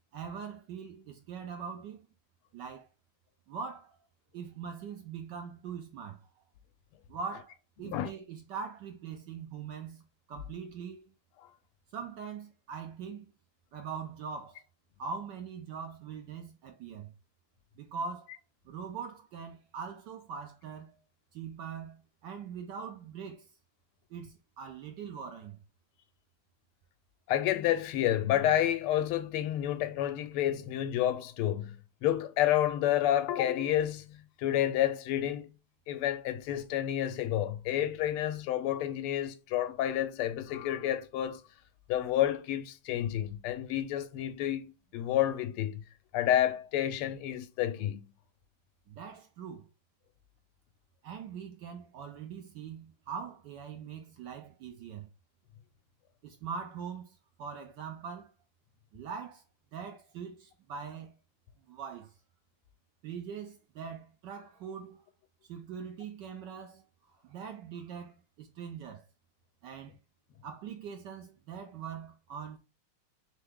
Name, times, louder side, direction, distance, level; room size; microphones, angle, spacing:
voice 1, 0.1-2.1 2.5-2.9 3.5-4.0 4.3-6.3 7.1-10.0 10.3-11.1 11.9-13.3 13.7-14.6 15.0-17.1 17.8-18.3 18.6-21.0 21.3-23.5 24.1-25.6 48.9-49.7 51.0-55.1 56.2-58.3 58.9-59.4 59.7-61.1 61.7-62.1 63.0-65.0 65.4-66.8 67.1-69.0 69.6-69.9 70.4-72.6, right 6 dB, 70° right, 1.1 m, -42 dB
voice 2, 27.3-31.8 32.0-35.5 35.9-41.4 41.9-44.6 44.9-45.8 46.1-48.0, left 12 dB, 85° left, 1.5 m, -29 dB
3.8 x 3.3 x 3.4 m
omnidirectional pair, 2.4 m